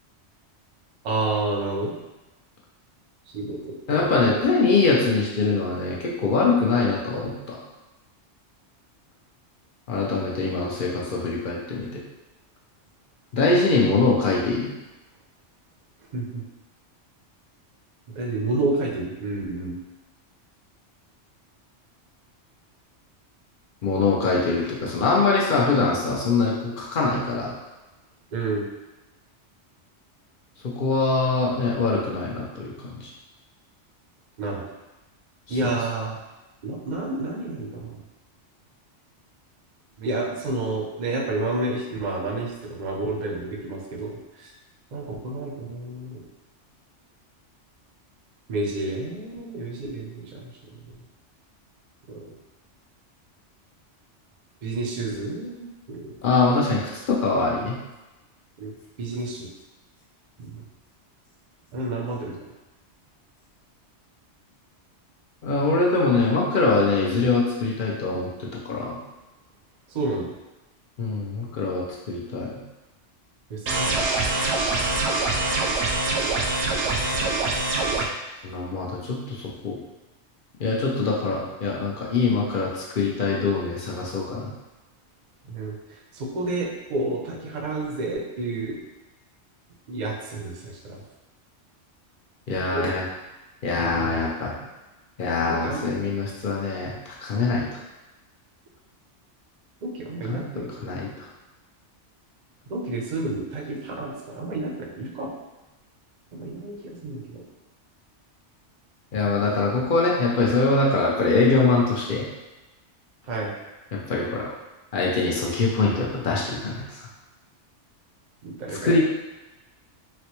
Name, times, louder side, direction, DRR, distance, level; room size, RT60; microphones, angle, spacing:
voice 1, 1.0-1.9 3.3-4.3 16.1-16.4 18.2-19.8 28.3-28.6 34.4-34.6 35.5-36.2 36.6-38.0 40.0-44.1 44.9-46.2 48.5-50.5 52.1-52.3 54.6-56.1 58.6-58.7 59.0-59.5 60.4-60.5 61.7-62.4 69.9-70.3 73.5-74.0 85.5-85.7 86.2-88.8 89.9-91.0 92.7-92.9 93.8-94.2 95.5-95.8 99.8-100.7 102.7-105.3 106.3-107.4 113.3-113.5 118.4-118.9, right 2 dB, 55° right, 0 dB, 0.5 m, -30 dB
voice 2, 3.9-7.6 9.9-12.0 13.3-14.7 23.8-27.5 30.6-33.1 35.5-35.7 56.2-57.8 65.4-69.0 71.0-72.6 78.4-79.8 80.6-84.5 92.5-93.1 93.6-94.6 95.2-97.7 100.3-101.3 109.1-112.3 113.9-114.5 114.9-117.1 118.7-119.0, left 3 dB, 55° left, -4 dB, 0.6 m, -23 dB
sound 1, 73.7-78.1, right 3 dB, 80° right, 0.9 m, -24 dB
4.0 x 2.1 x 2.9 m, 1.1 s
omnidirectional pair, 1.2 m